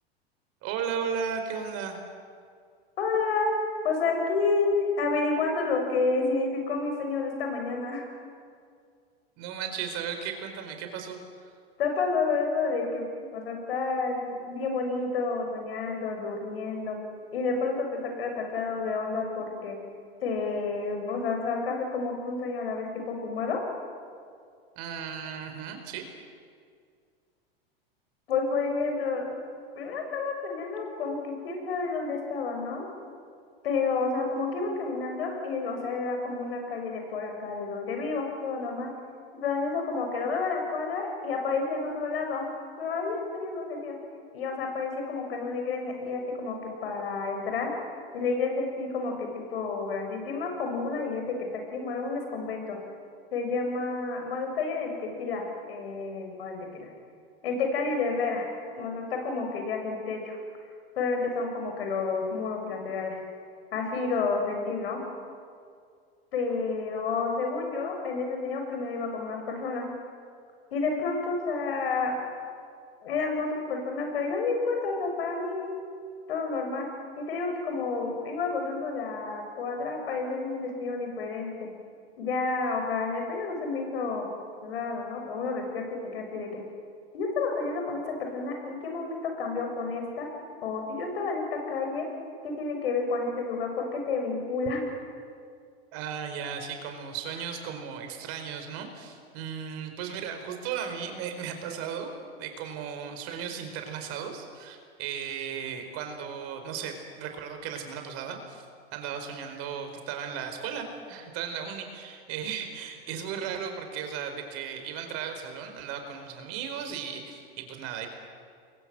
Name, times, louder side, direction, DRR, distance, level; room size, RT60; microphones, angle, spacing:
voice 1, 0.6-2.0 9.4-11.2 24.8-26.1 95.9-102.1 102.4-108.6 108.9-118.1, right 7 dB, 50° right, 5 dB, 4.7 m, -35 dB
voice 2, 3.0-3.5 3.8-4.7 5.0-8.1 11.8-17.0 17.3-19.8 20.2-23.6 28.3-29.3 29.7-32.9 33.6-38.9 39.3-42.5 42.8-44.0 44.3-46.6 46.8-47.7 48.1-52.8 53.3-56.9 57.4-58.5 58.7-60.4 61.0-63.2 63.7-65.0 66.3-69.9 70.7-72.2 73.0-75.7 76.3-76.9 77.2-81.7 82.2-84.3 84.6-86.5 87.1-90.3 90.6-92.1 92.4-94.9, left 4 dB, 70° left, 3 dB, 7.0 m, -30 dB
29.0 x 22.5 x 7.9 m, 2.2 s
hypercardioid pair, 90°, 31 cm